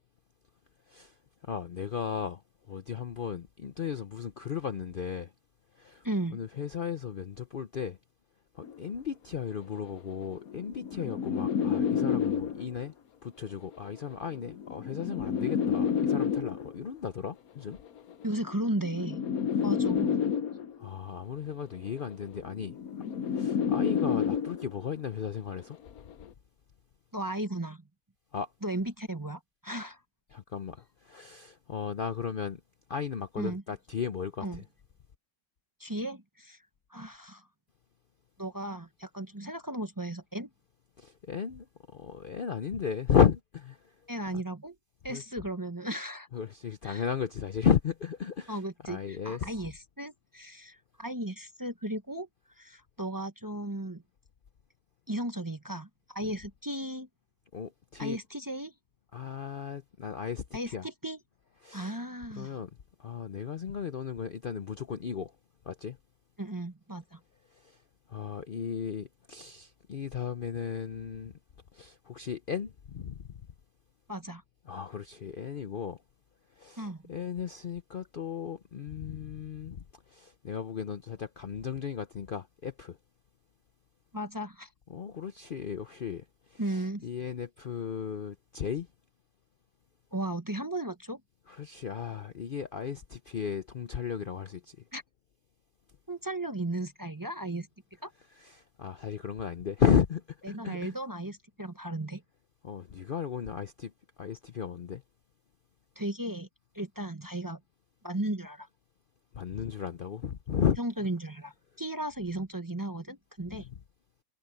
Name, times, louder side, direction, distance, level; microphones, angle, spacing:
voice 1, 1.4-2.4 2.7-5.3 5.8-6.0 6.3-8.0 8.5-12.9 13.2-17.8 20.8-22.8 23.2-25.8 28.3-28.5 30.3-32.6 32.9-34.6 41.0-41.6 41.9-43.8 44.3-44.4 45.1-45.2 46.3-48.6 48.9-49.5 56.2-56.3 57.5-58.2 59.1-60.4 60.7-60.8 61.6-62.0 62.3-62.7 63.0-65.3 65.7-66.0 67.6-67.8 68.1-71.3 71.7-73.2 74.7-76.0 76.6-79.8 80.1-83.0 84.9-86.2 86.5-88.9 91.5-94.8 98.4-100.9 102.6-103.9 104.2-105.0 109.3-110.8, left 7 dB, 50° left, 0.7 m, -34 dB
voice 2, 6.0-6.4 18.2-19.2 19.6-20.2 27.1-27.8 28.6-30.0 33.4-33.6 34.4-34.6 35.8-36.6 36.9-37.5 38.4-40.5 44.1-44.8 45.0-46.3 46.8-47.0 48.5-52.3 52.6-54.0 55.1-57.1 58.0-58.7 60.5-61.2 61.7-62.6 66.4-67.2 74.1-74.4 76.8-77.0 84.1-84.7 86.6-87.1 90.1-91.2 94.9-95.0 96.1-97.7 98.0-98.1 100.4-102.2 106.0-106.5 106.7-107.6 108.0-108.7 110.8-113.7, right 1 dB, 15° right, 0.9 m, -35 dB
sound 1, 8.6-8.8 9.7-12.8 13.9-16.8 17.9-20.8 21.9-24.8 25.9-26.2, left 7 dB, 80° left, 1.4 m, -30 dB
omnidirectional pair, 1.5 m